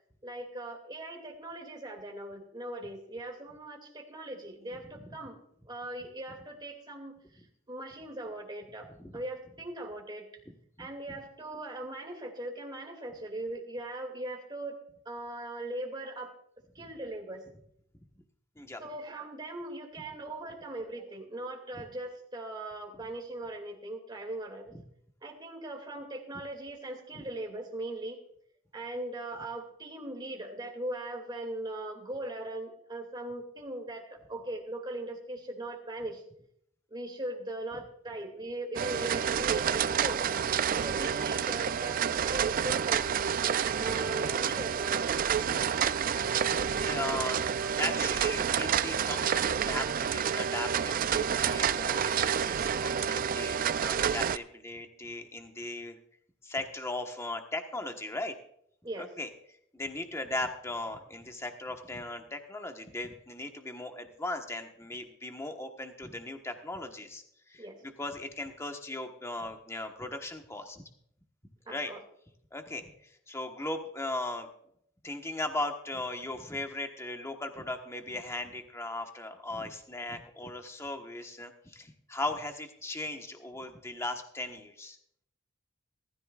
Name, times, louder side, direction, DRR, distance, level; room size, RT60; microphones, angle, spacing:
voice 1, 0.2-5.4 5.7-7.1 7.7-8.9 9.1-10.3 10.8-14.8 15.1-16.3 16.8-17.4 18.8-24.7 25.2-28.2 28.7-36.2 36.9-40.2 40.8-43.1 43.7-45.2 47.6-47.8 48.2-48.4 58.8-59.1 67.6-67.8 71.7-72.0, right 1 dB, 20° right, 2 dB, 2.4 m, -39 dB
voice 2, 10.5-11.2 18.6-18.8 21.7-21.8 24.7-24.8 27.1-27.2 46.1-47.4 47.7-56.0 56.4-58.3 59.0-59.3 59.7-70.8 71.7-71.9 72.5-74.5 75.0-85.0, left 2 dB, 15° left, 4 dB, 1.3 m, -38 dB
sound 1, 38.8-54.4, right 7 dB, 45° right, 0.4 m, -29 dB
19.0 x 14.0 x 2.4 m, 0.69 s
head